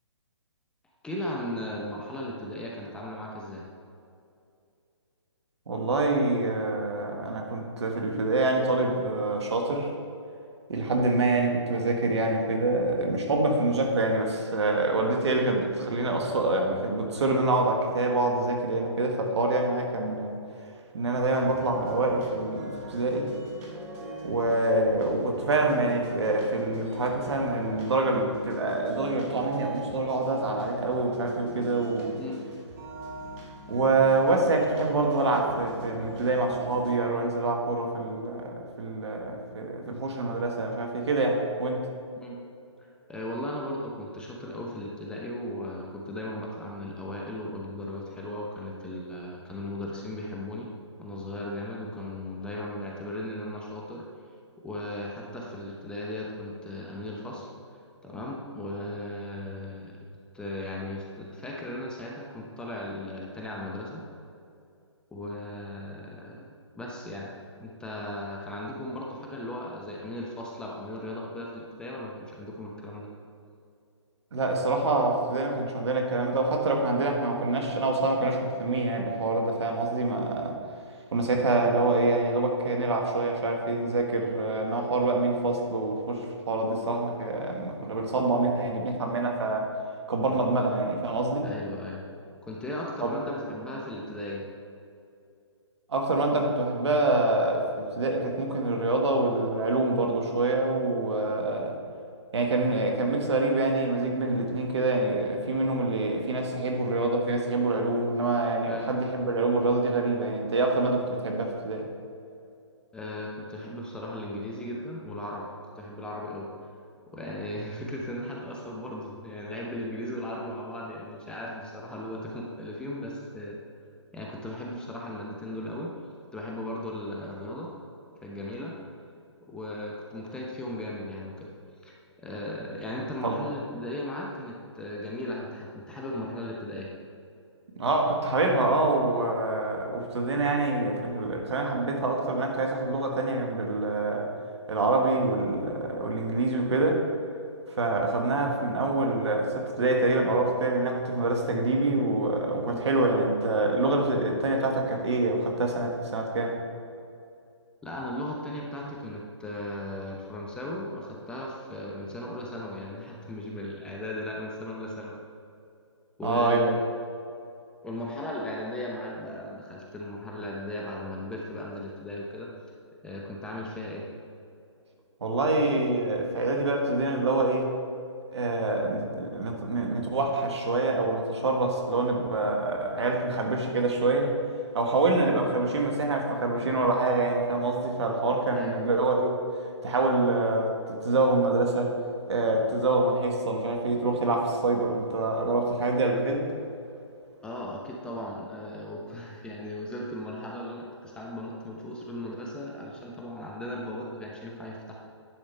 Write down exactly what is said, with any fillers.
احكِ لي عن المرحلة الابتدائية كانت عاملة معاك إزاي؟ والله آه، أنا كنت في الابتدائية يعني طالب آه، شاطر إلى حد ما، يعني كنت بذاكر يعني وكده، مش حبا في المذاكرة يعني، بس آه، والدتي هي اللي كانت بتخليني أصلا، يعني كانت بتصر إن أنا أقعد على الكتاب وأقعد أذاكر يعني كده. فالحوار يعني معايا كان إن أنا دايما بطلع من الأوائل في ال- في ابتدائي. و- وكنت فعلا يعني في في الامتحانات مثلا الدرجة اللي بتبقى الدرجة اللي بتقع مني أو نص درجة أقعد أزعل عليها أوي ومش عارف إيه وكده. إمم. وبس يعني كنت بحب برضه ألعب في في الابتدائي مع صحابي، أو أنزل ألعب كورة في ال في ال في في الحوش المدرسة، مش عارف إيه كده يعني. وأنت؟ إمم. آآ والله أنا برضه كنت شاطر أوي في الابتدائي، وكنت دايمًا باطلع من الأوائل وباجيب درجات حلوة، وكانت ال كان المدرسين بيحبوني وأنا صغير جامد، وكانوا دايمًا بيعتبروني إن أنا شاطر، وحتى في الابتدائية ديّة كنت أمين الفصل. تمام. وكنت يعني فت فاكر إن أنا ساعتها كنت طالع ال التاني على المدرسة. وبس يعني. أنت كان عندكم برضه حاجة اللي هو زي أمين الفصل أو أمين الرياضة أو كده في الابتدائي، والّا ما كانش عندكم الكلام ده؟ لا الصراحة في ابتدائي ما كانش عندنا الكلام ده، وحتى لو كان عندنا إحنا ما كناش، أنا وأصحابي ما كناش مهتمين يعني بالحوار ده، فاهم قصدي؟ ما كنا ساعتها اللي هو إيه يعني، يا دوبك نلعب شوية مش عارف إيه نذاكر. آه، إنما حوار بقى مين فصل وتخش في الحوارات دي الصراحة ما ك- كنا بنصدع منها يعني، بنفهم منها فكبرنا دماغنا يعني، فاهم قصدي؟ أيوه، أيوه. كنت إيه أكتر مادة طب بتحبها في الابتدائي؟ أكتر مادة كنت بحبها في ابتدائي كانت ممكن الرياضة والعلوم برضو شوية. و يعني كان كان ميكس غريب يعني، مزيج بين الاتنين كده يعني. في منهم اللي في ناس يحبوا الرياضة وفي ناس يحبوا العلوم، إنما يعني أيوه. حد يحب العلوم والرياضة دي غريبة يعني. أنت إيه أكتر مادة كنت بتحبها في ابتدائي؟ آآ كنت باحب بصراحة الإنجليزي جدًا والعربي، كنت باحب العربي أوي. ويعني فكرة إن حد أصلًا برضه يعني بيحب الإنجليزي والعربي مع بعض، يعني مش عارف بصراحة لغتين مختلفين، بس يعني كنت باحب بصراحة المادتين دول أوي. كنت باحب برضه ال الرياضة، كانت جميلة، وكنت مجتهد فيهم جامد يعني وكده. آآ يعني أنت المرحلة طب الابتدائية معاك كانت آه، جميلة، أنت ح أنت حابب المرحلة الابتدائية. اه كنت حاببها اه و... وابتدينا يعني في ال- ابتدينا حبيتها اكتر، ان انا كنت عايز اخد لغة تانية جنب ال- العربي وال... والانجليزي وكده. فاخدناها في من اول ستة ابتدائي تقريبا او رابعة ابتدائي، لان انا كنت في مدرسة تجريبي و... وكانت حلوة يعني. انت اللغة التانية بتاعتك كانت ايه، وخدتها سنة سنة كام؟ لأ، أنا اللغة التانية بتاعتي كانت آه، الفرنساوي، وأخدتها في من سنة أولى ثانوي، يعني حتى مش من الإعدادي، لأ من سنة أولى ثانوي. اه و ايوه. والمرحلة الإعدادية معاك بقى، دخلت المرحلة الإعدادية بعد ما كبرت بقى من الابتدائي وكده. آه، كنت عامل فيها إيه؟ والله في اعدادي بقى ابتدينا اللي هو ايه، آه، نت- نت- نتوحش شوية أو نتشرس، اللي هو نبقى عيال مخربشة كده شوية، أو حاولنا نبقى مخربشين بس إحنا مش مخربشين ولا حاجة يعني، فاهم قصدي؟ فالحوار كان أيوه. اللي هو إيه، تحاول آه، تزوغ من المدرسة، آه، تزوغ من حصة مش عارف إيه، تروح تلعب في السايبر. أنت جربت الحاجات دي قبل كده؟ اه اكيد طبعا. آه وك... يعني وصلت المرحله اللي انا كنت ساعات بنط من فوق سور المدرسه، علشان طبعا عندنا البوابات ما كانش ينفع يفتحها.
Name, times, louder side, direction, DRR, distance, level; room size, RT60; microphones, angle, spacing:
voice 1, 1.0-3.6 32.1-32.5 42.2-42.4 43.1-50.7 51.0-54.0 54.6-57.8 58.0-60.0 60.3-64.0 65.1-66.5 66.7-67.3 67.6-73.1 91.4-92.0 92.4-94.4 108.7-108.9 112.9-115.5 115.8-116.5 117.1-123.6 124.1-125.9 126.3-127.7 128.2-128.7 129.5-131.5 131.8-131.9 132.2-136.9 152.6-152.9 157.8-165.2 166.2-166.8 167.8-172.5 173.0-174.1 188.5-188.8 197.4-204.9, left 1 dB, 5° left, -3 dB, 0.8 m, -36 dB
voice 2, 5.7-9.9 10.7-20.4 20.9-23.3 24.2-32.2 33.7-41.9 74.3-80.6 81.1-89.7 90.1-91.5 93.0-93.1 95.9-101.8 102.3-111.9 133.2-133.4 137.8-144.3 144.7-147.0 147.8-156.6 166.2-166.7 175.2-177.7 178.3-184.3 184.7-189.3 189.8-192.0 192.3-196.5, right 2 dB, 65° right, 2 dB, 1.6 m, -26 dB
sound 1, 21.2-37.0, right 1 dB, 25° right, 1.8 m, -41 dB
10.5 x 5.1 x 5.5 m, 2.5 s
hypercardioid pair, 140°, 15 cm